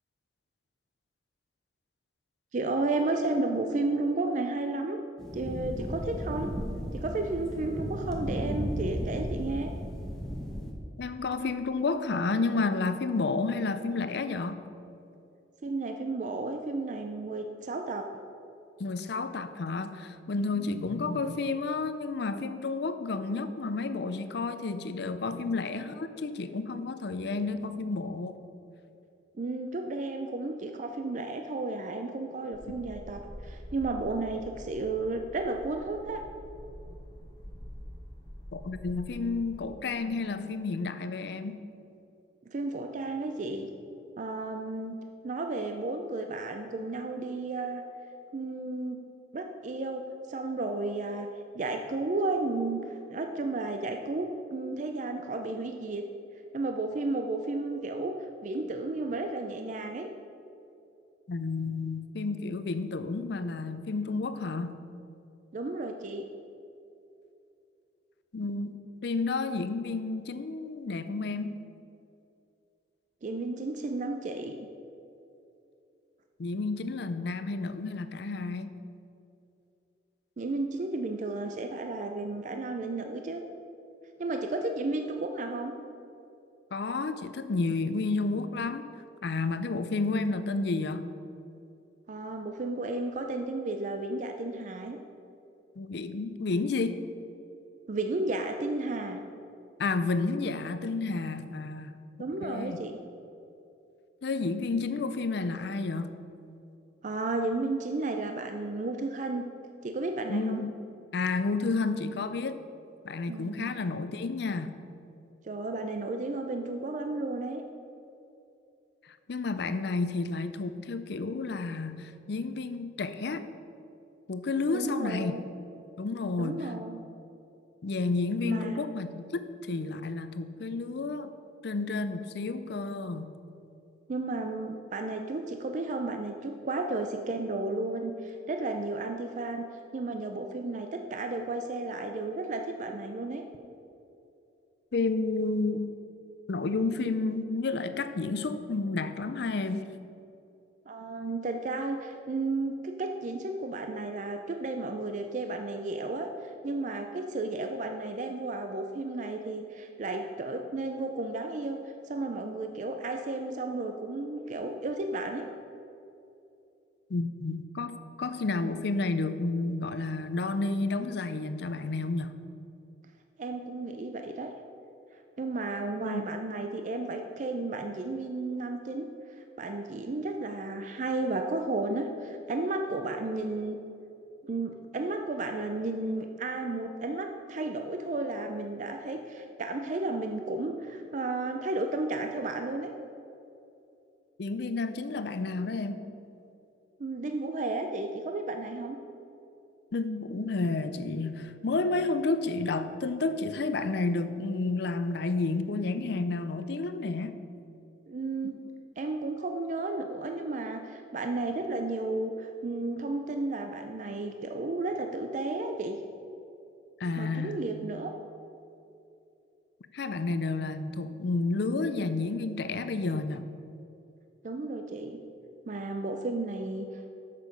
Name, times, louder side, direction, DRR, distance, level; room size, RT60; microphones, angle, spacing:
voice 1, 2.5-5.0 5.3-6.5 6.9-9.7 15.6-18.1 20.5-20.7 29.4-36.2 42.5-43.7 44.2-45.0 45.2-47.8 48.3-49.0 49.3-51.3 51.5-56.0 56.5-58.2 58.4-60.1 65.5-66.3 73.2-74.6 80.4-83.5 84.2-85.7 92.1-95.0 97.9-99.2 102.2-103.0 107.0-109.5 109.8-110.6 113.3-113.7 115.5-117.6 124.7-125.4 126.4-127.0 128.4-128.8 134.1-143.4 150.9-161.8 162.1-165.5 173.4-174.5 175.4-183.8 184.4-192.9 197.0-199.0 208.1-208.6 209.0-216.0 217.2-218.1 224.4-225.2 225.7-227.1, right 2 dB, 45° right, 5 dB, 0.4 m, -33 dB
sound 1, 5.2-10.7, equal, 5° left, 0.9 m, -35 dB
voice 2, 11.0-14.6 18.8-28.4 38.5-41.6 61.3-64.8 68.3-68.8 69.0-71.6 76.4-78.7 86.7-88.9 89.2-91.1 95.8-97.0 99.8-101.9 102.4-102.8 104.2-106.1 110.3-110.7 111.1-112.6 113.0-114.8 119.1-123.4 124.3-125.4 126.0-126.7 127.8-131.3 131.6-133.3 144.9-145.9 146.5-149.9 167.1-172.4 176.0-176.2 194.4-196.0 199.9-207.4 217.0-217.6 219.9-223.5, left 3 dB, 65° left, 11 dB, 0.5 m, -31 dB
sound 2, 32.5-39.6, equal, 25° left, 1.2 m, -46 dB
8.2 x 6.7 x 5.2 m, 2.6 s
head